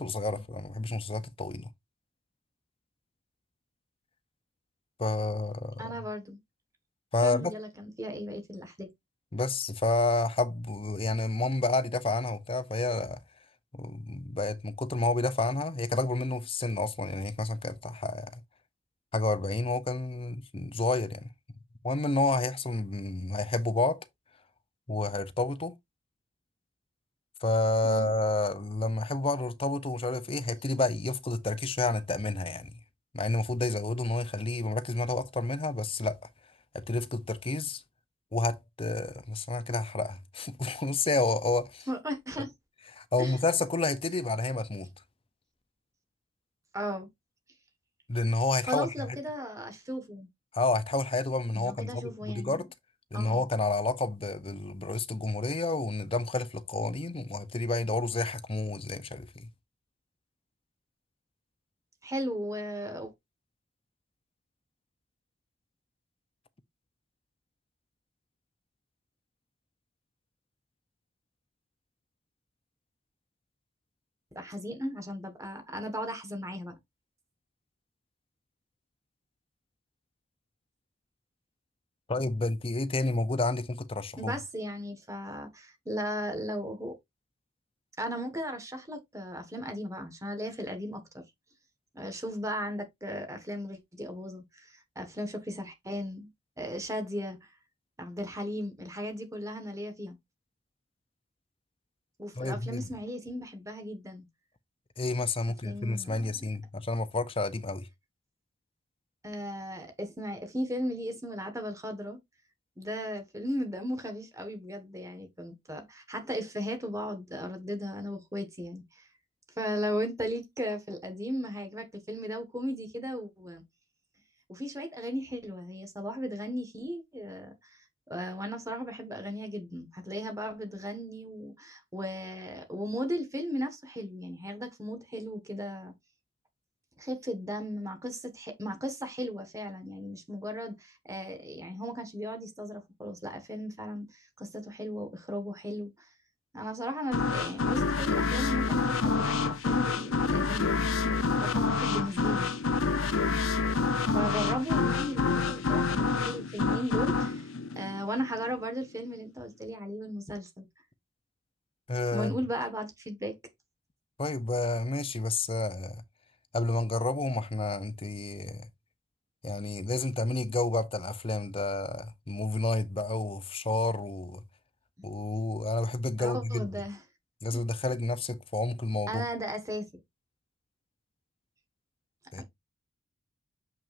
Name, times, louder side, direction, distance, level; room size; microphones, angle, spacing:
voice 1, 0.0-1.7 5.0-5.9 7.1-7.5 9.3-13.2 13.7-18.4 19.1-21.3 21.8-24.0 24.9-25.7 27.4-32.7 33.1-36.2 36.7-37.8 38.3-41.9 42.9-44.9 48.1-49.2 50.5-52.7 53.1-59.5 82.1-84.3 102.3-102.9 105.0-107.9 161.9-162.4 164.2-166.0 166.5-168.7 169.4-174.4 175.0-176.7 177.4-179.2 182.3-182.4, left 2 dB, 25° left, 0.6 m, -30 dB
voice 2, 5.8-6.4 7.2-8.9 27.8-28.1 41.9-42.5 43.2-43.4 46.7-47.1 48.7-50.3 51.5-52.6 53.1-53.5 62.0-63.1 74.3-76.7 84.2-87.0 88.0-91.0 91.9-96.3 96.6-97.4 98.0-100.2 102.2-104.3 105.6-106.2 109.2-112.2 112.8-119.1 119.6-123.6 124.5-135.9 137.0-146.1 146.5-152.5 154.1-160.7 162.1-163.3 176.2-177.0 177.5-177.6 179.1-179.9 182.4-182.5, equal, 15° right, 1.6 m, -36 dB
sound 1, 147.1-158.6, left 4 dB, 80° left, 0.7 m, -28 dB
7.1 x 5.9 x 2.6 m
head